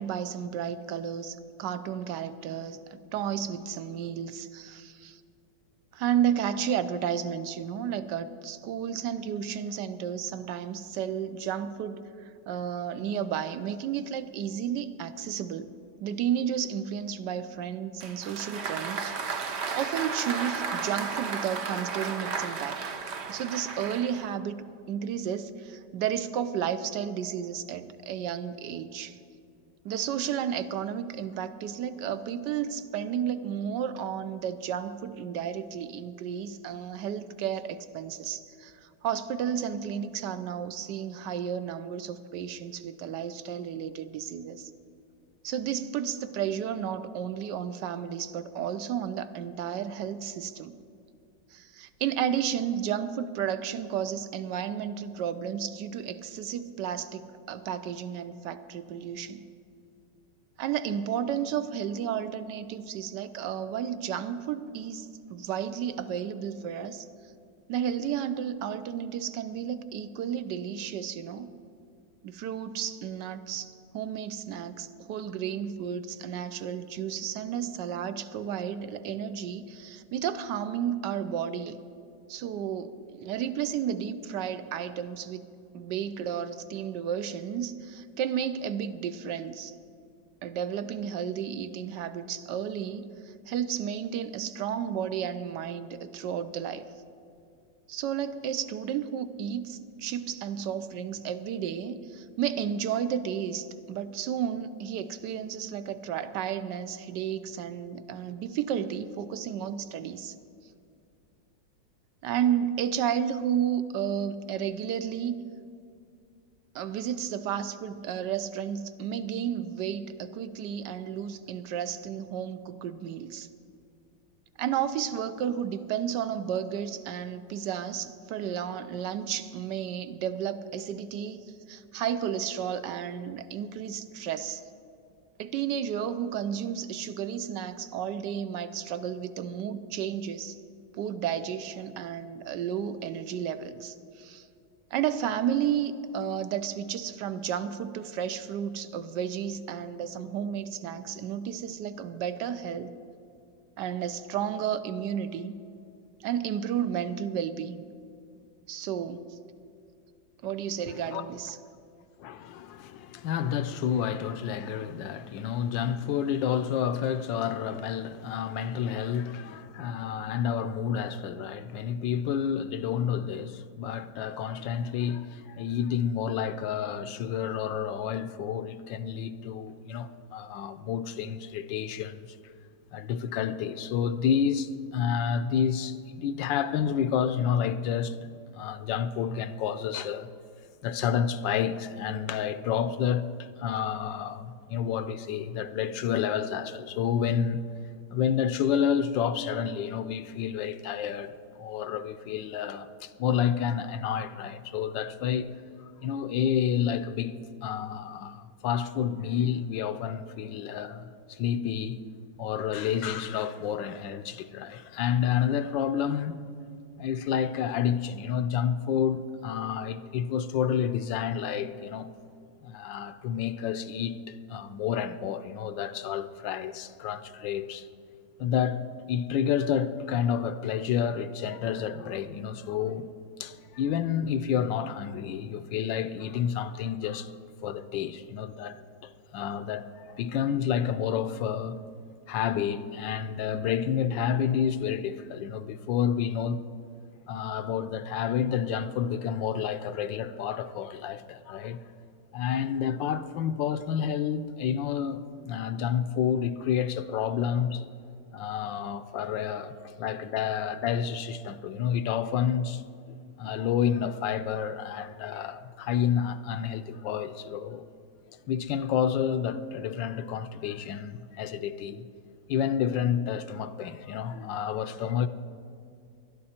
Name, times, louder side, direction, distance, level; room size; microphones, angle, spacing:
voice 1, 0.0-5.2 5.9-15.7 16.0-19.3 19.7-22.8 23.3-29.2 29.8-44.7 45.4-50.8 51.5-59.4 60.6-67.1 67.7-71.5 72.2-81.8 82.3-85.4 85.7-89.7 90.4-96.8 97.9-110.3 112.2-115.3 116.7-123.5 124.6-134.6 135.4-140.6 141.0-144.5 144.9-152.9 153.8-155.5 156.2-157.9 158.7-159.2 160.4-161.6, right 9 dB, 70° right, 1.2 m, -32 dB
Applause, 18.0-24.3, right 5 dB, 50° right, 0.8 m, -34 dB
voice 2, 160.9-161.2 162.2-182.3 182.9-188.2 188.5-190.3 190.8-197.6 198.1-201.3 201.6-205.5 206.0-207.3 207.6-212.0 212.4-216.4 217.0-222.1 222.6-227.9 228.4-233.1 233.4-237.4 237.6-241.8 242.3-246.6 247.3-251.8 252.3-257.8 258.3-262.8 263.4-267.8 268.5-272.1 272.5-275.3, left 8 dB, 75° left, 1.3 m, -29 dB
20.5 x 12.0 x 4.3 m
omnidirectional pair, 2.1 m